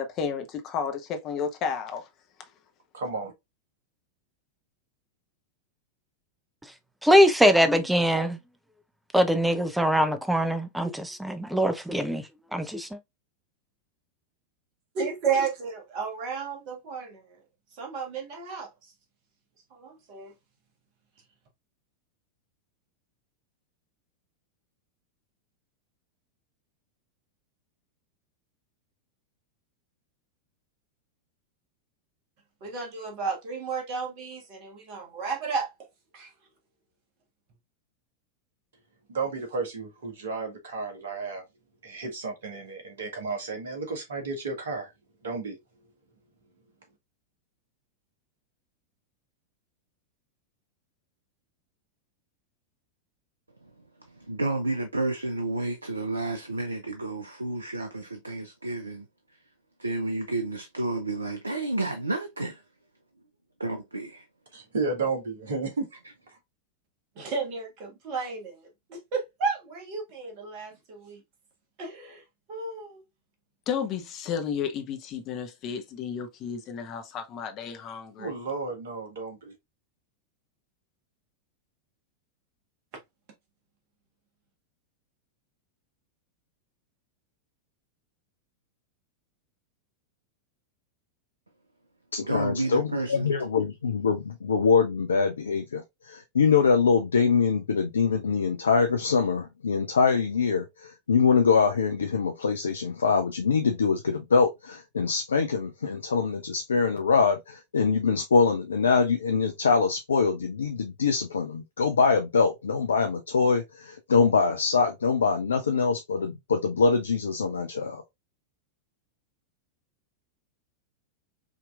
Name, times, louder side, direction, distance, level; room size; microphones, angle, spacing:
voice 1, 0.0-2.1 73.7-78.3, left 7 dB, 35° left, 1.0 m, -32 dB
voice 2, 2.9-3.3 39.1-41.4 41.8-44.9 45.2-45.6 64.5-66.0 78.2-79.5, right 4 dB, 65° right, 1.5 m, -33 dB
voice 3, 7.0-8.4 9.1-13.0, equal, 5° right, 0.6 m, -22 dB
voice 4, 14.9-17.2 17.8-18.9 19.7-20.3 32.6-35.7 36.1-36.3 67.2-68.6 68.9-71.2 71.8-72.2 72.5-73.0, right 5 dB, 45° right, 1.6 m, -32 dB
voice 5, 54.2-59.1 59.8-62.6 63.6-64.2 92.2-93.3, right 2 dB, 80° right, 0.5 m, -31 dB
voice 6, 92.1-118.0, left 5 dB, 70° left, 0.5 m, -24 dB
5.0 x 2.9 x 2.4 m
figure-of-eight pair, 90°, 0 cm